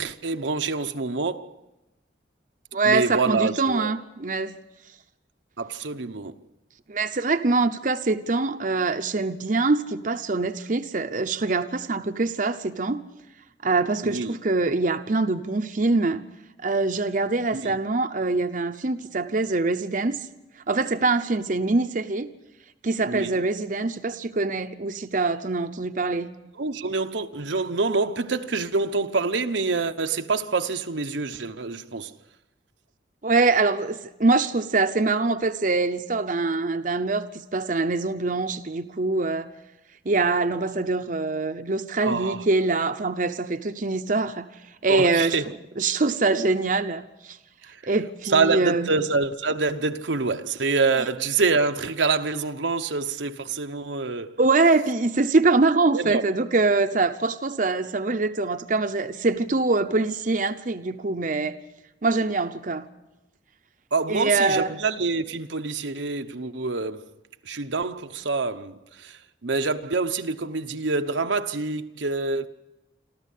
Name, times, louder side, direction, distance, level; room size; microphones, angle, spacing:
voice 1, 0.0-1.5 2.8-3.9 5.6-6.4 14.0-14.4 17.5-17.8 23.1-23.3 26.6-32.1 42.0-42.4 44.9-45.4 47.7-47.8 48.3-54.4 55.9-56.2 63.9-67.1 67.4-72.5, right 4 dB, 85° right, 1.0 m, -26 dB
voice 2, 2.7-4.5 6.9-13.0 13.6-16.2 16.6-20.2 20.7-22.3 22.8-26.3 33.2-39.5 40.1-44.5 44.8-45.4 45.8-47.4 47.8-48.9 54.4-61.6 62.0-62.9 64.1-64.7, right 3 dB, 45° right, 0.8 m, -24 dB
27.0 x 13.5 x 8.4 m
head